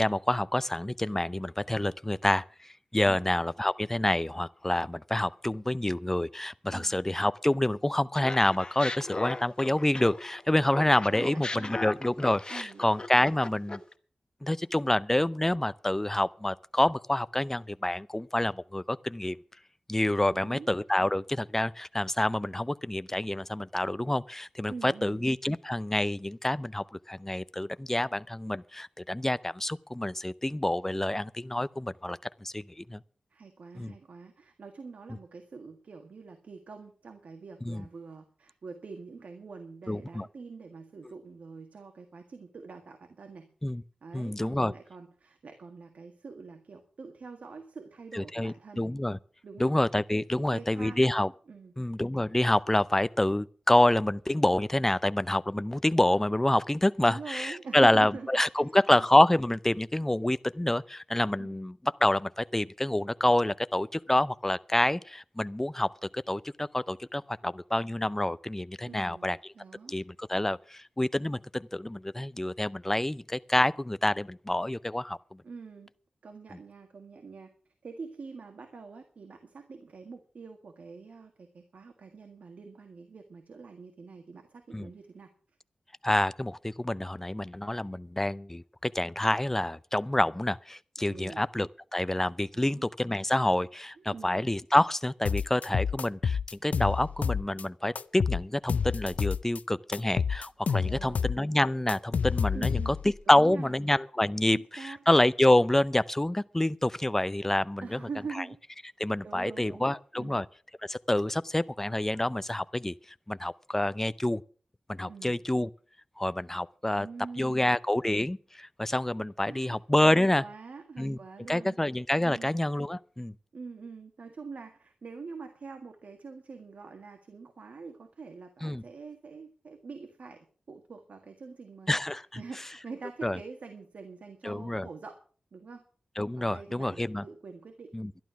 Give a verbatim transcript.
ra một khóa học có sẵn để trên mạng thì mình phải theo lịch của người ta, giờ nào là phải học như thế này, hoặc là mình phải học chung với nhiều người. Mà thật sự thì học chung thì mình cũng không có thể nào mà có được cái sự quan tâm của giáo viên được, giáo viên không thể nào mà để ý một mình mình được đúng rồi. Còn cái mà mình nói ch chung là nếu nếu mà tự học mà có một khóa học cá nhân thì bạn cũng phải là một người có kinh nghiệm nhiều rồi bạn mới tự tạo được, chứ thật ra làm sao mà mình hông có kinh nghiệm, trải nghiệm làm sao mình tạo được, đúng hông? Thì mình cũng phải tự Ừm. ghi chép hàng ngày những cái mình học được hàng ngày, tự đánh giá bản thân mình, tự đánh giá cảm xúc của mình, sự tiến bộ về lời ăn tiếng nói của mình, hoặc là cách mình suy nghĩ nữa. Hay quá, Ừm. hay quá. Nói chung nó là Ừm. một cái sự, kiểu như là, kỳ công trong cái việc là Ừm. vừa vừa tìm những cái nguồn để Đúng đáng rồi. tin để mà sử dụng rồi cho cái quá trình tự đào tạo bản thân này. Ừm, ừm, Đấy, đúng xong rồi rồi. lại còn lại còn là cái sự là, kiểu, tự theo dõi sự thay Tự đổi của theo bản thân, đúng rồi, đúng đúng không? rồi, tại vì đúng rồi, Xoay tại vì xoa. đi học Ừm. ừm, đúng rồi, đi học là phải tự coi là mình tiến bộ như thế nào, tại mình học là mình muốn tiến bộ mà, mình muốn học kiến thức Đúng mà. rồi. Với lại là cũng rất là khó khi mà mình tìm những cái nguồn uy tín nữa, nên là Ừm. mình bắt đầu là mình phải tìm cái nguồn đó coi là cái tổ chức đó, hoặc là cái mình muốn học từ cái tổ chức đó, coi tổ chức đó hoạt động được bao nhiêu năm rồi, kinh nghiệm như thế nào Ừm, và đạt những thành tích đó. gì, mình có thể là uy tín để mình có tin tưởng để mình có thể dựa theo mình lấy những cái cái của người ta để mình bỏ vô cái khóa học của mình. Ừm, công Ừm. nhận nha, công nhận nha. Thế thì khi mà bắt đầu á, thì bạn xác định cái mục tiêu của cái, ơ, cái cái khóa học cá nhân mà liên quan đến việc mà chữa lành như thế này thì bạn xác định nó Ừm. như thế nào? À, cái mục tiêu của mình là hồi nãy mình đã nói là mình đang bị một cái trạng thái là trống rỗng nè, chịu nhiều Ừm. áp lực tại vì làm việc liên tục trên mạng xã hội, là phải Ừm. detox nữa, tại vì cơ thể của mình, những cái đầu óc của mình mình mình phải tiếp nhận những cái thông tin là vừa tiêu cực chẳng hạn, hoặc là những cái thông tin nó nhanh nè, thông tin mà nó những có Ừm, tiết đúng tấu mà nó nha. nhanh, mà nhịp Chính xác. nó lại dồn lên dập xuống rất liên tục như vậy thì làm mình rất là căng thẳng. Thì mình Đúng, phải đúng, tìm đúng. khóa đúng rồi, thì mình sẽ tự sắp xếp một khoảng thời gian đó mình sẽ học cái gì, mình học, ờ, nghe chuông, mình học Ừm. chơi chuông, rồi mình học, ờ, tập Ừm. yoga cổ điển, rồi xong rồi mình phải đi học bơi nữa Hay nè. quá, Ừm, hay quá những cái luôn. rất là những cái rất là cá Ừm. nhân luôn á. Ừm. Ừm, ừm, nói chung là nếu như mà theo một cái chương trình, gọi là, chính khóa thì có thể là bạn Ừm. sẽ sẽ sẽ bị phải phụ thuộc vào cái chương trình mà người ta Đúng thiết rồi. kế dành dành dành Đúng cho rồi. phổ rộng, đúng không? Đúng Còn rồi, đây thì đúng rồi, bạn khi mà tự quyền quyết định. ừm.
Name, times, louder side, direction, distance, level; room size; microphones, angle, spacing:
voice 1, 0.0-13.8 14.4-19.4 19.9-33.0 33.8-33.9 37.7-37.8 39.9-40.3 43.6-43.8 44.1-44.7 48.1-49.2 49.6-51.3 51.8-61.7 62.0-69.4 69.9-75.2 84.7-84.9 86.0-103.0 103.3-108.0 109.0-110.5 110.8-112.9 113.3-114.4 114.9-115.7 116.2-117.1 117.4-120.4 121.0-121.2 121.5-123.3 128.6-128.8 131.9-132.4 133.2-133.4 134.4-134.9 136.2-137.2 137.9-138.1, left 1 dB, 15° left, 0.5 m, -27 dB
Laughter, 8.1-10.4 10.7-13.9, left 2 dB, 35° left, 1.0 m, -37 dB
voice 2, 11.1-11.8 12.5-12.8 20.2-20.7 24.7-25.3 33.3-43.5 44.0-48.8 49.4-49.8 50.3-51.1 51.5-51.7 57.0-58.7 59.0-59.1 61.4-61.6 68.9-69.3 69.5-70.0 75.4-75.9 76.2-77.5 77.8-85.3 91.1-91.5 92.5-92.9 94.0-94.5 100.8-101.3 102.5-103.0 103.3-103.8 104.4-105.0 107.8-108.6 109.2-110.4 115.1-115.4 116.9-117.8 119.5-121.8 122.2-122.5 123.5-131.9 132.4-135.2 135.5-135.8 136.3-137.9, right 4 dB, 85° right, 1.7 m, -45 dB
sound 1, 95.3-97.6 98.0-99.6 99.9-103.1, left 6 dB, 85° left, 0.5 m, -29 dB
12.5 x 11.5 x 6.0 m
wide cardioid pair, 70°, 2 cm